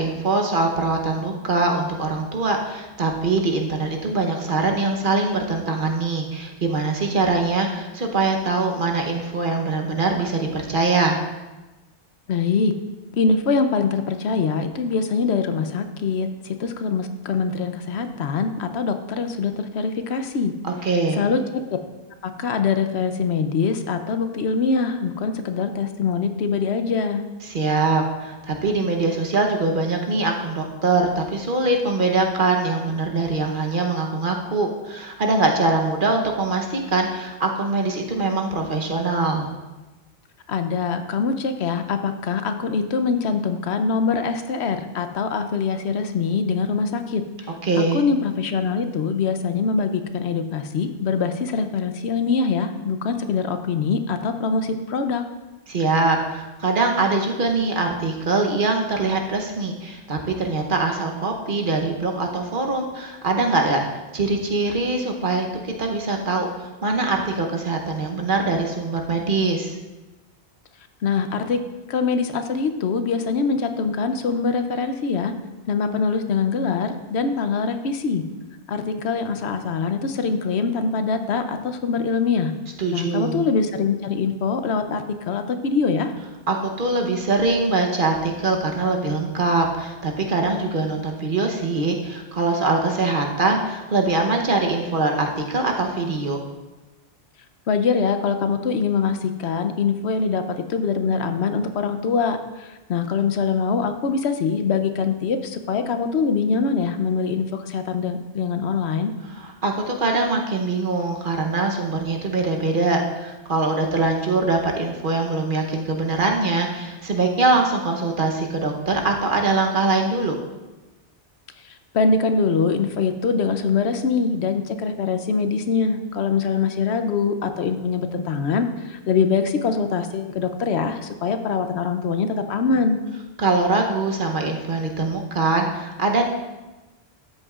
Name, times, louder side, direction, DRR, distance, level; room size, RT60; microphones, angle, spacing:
voice 1, 0.0-11.2 20.6-21.2 27.4-39.5 47.6-48.0 55.7-63.9 64.1-69.8 82.8-83.4 86.5-96.4 109.3-120.4 133.4-136.2, right 3 dB, 50° right, 2 dB, 1.0 m, -23 dB
voice 2, 12.3-12.7 13.1-20.5 21.2-21.4 22.2-27.2 40.5-47.2 47.8-55.2 71.0-71.6 71.9-75.3 75.7-78.2 78.7-82.5 82.9-86.1 97.7-109.1 121.9-133.0, left 5 dB, 75° left, 8 dB, 0.9 m, -23 dB
13.0 x 8.1 x 2.4 m, 1.1 s
omnidirectional pair, 1.1 m